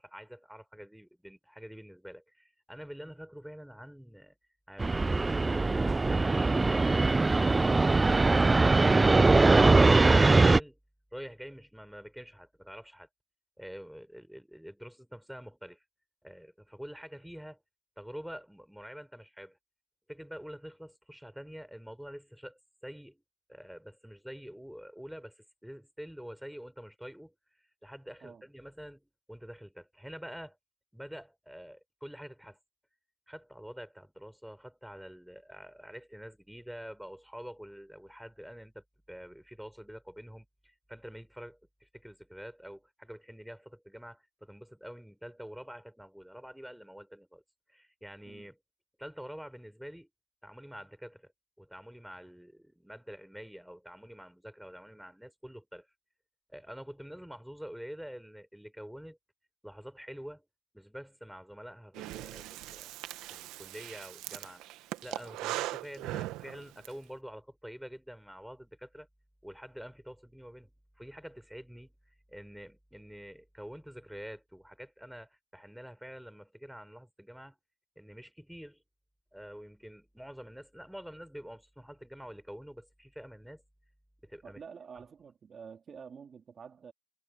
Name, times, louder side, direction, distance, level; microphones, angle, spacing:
voice 1, 0.0-4.3 4.7-7.3 11.1-13.1 13.6-15.8 16.2-17.6 18.0-19.6 20.1-23.2 23.5-29.0 29.3-30.6 30.9-32.6 33.3-47.4 47.7-48.6 49.0-50.1 50.4-51.3 51.6-55.9 56.5-59.2 59.6-60.4 60.7-62.9 63.3-64.6 65.0-69.1 69.4-71.9 72.3-77.6 78.0-78.8 79.3-83.6 84.2-84.6, equal, ahead, 4.6 m, -47 dB
Fixed-wing aircraft airplane, 4.8-10.6, right 3 dB, 20° right, 0.3 m, -22 dB
Breathing, 61.9-66.9, right 15 dB, 90° right, 1.0 m, -39 dB
voice 2, 84.4-86.9, right 6 dB, 40° right, 3.3 m, -48 dB
cardioid pair, 105°, 0 cm